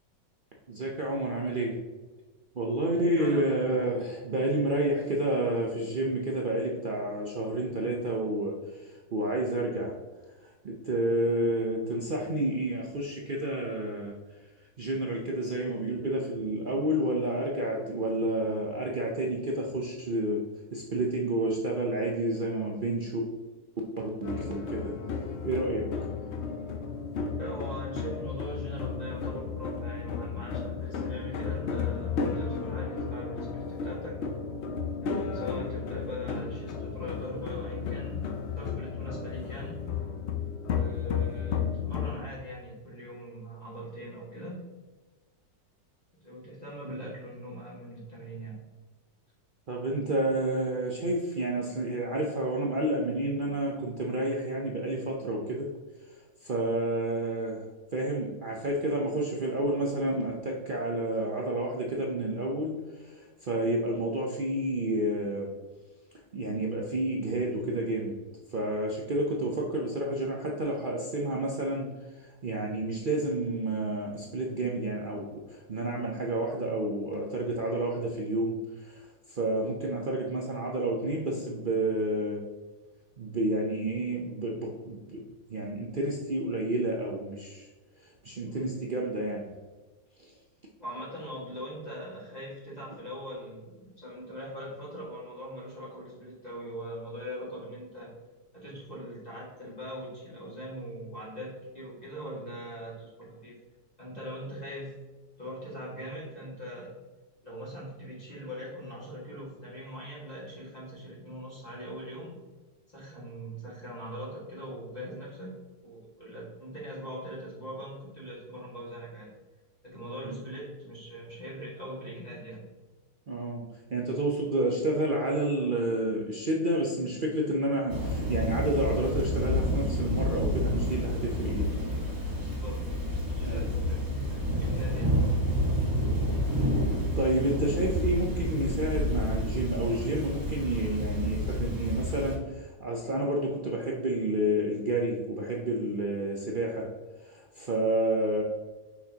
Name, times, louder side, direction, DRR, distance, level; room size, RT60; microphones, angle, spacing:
voice 1, 0.7-1.8 2.5-10.0 10.6-14.1 14.8-20.4 20.7-23.2 24.0-24.9 25.4-25.8 49.7-55.7 56.4-57.6 57.9-65.5 66.3-68.1 68.5-71.9 72.1-82.4 83.2-85.2 85.5-87.7 88.2-89.5 90.2-90.3 120.2-120.4 123.3-123.6 123.9-131.7 133.4-133.6 134.6-134.8 135.8-136.4 137.2-146.9 147.2-148.4, right 1 dB, 65° right, -1 dB, 0.5 m, -30 dB
voice 2, 3.2-3.8 27.4-34.3 35.0-39.8 40.7-44.6 46.2-48.6 88.4-88.8 90.8-98.1 98.5-103.6 104.0-104.9 105.4-106.9 107.4-112.4 112.9-119.3 119.8-122.6 132.5-132.8 133.2-135.2, equal, 20° left, -7 dB, 2.1 m, -41 dB
sound 1, 24.2-42.2, left 6 dB, 75° left, 0.6 m, -33 dB
Thunder / Rain, 127.9-142.4, equal, 15° right, 1.0 m, -29 dB
6.2 x 5.8 x 2.8 m, 1.2 s
omnidirectional pair, 1.9 m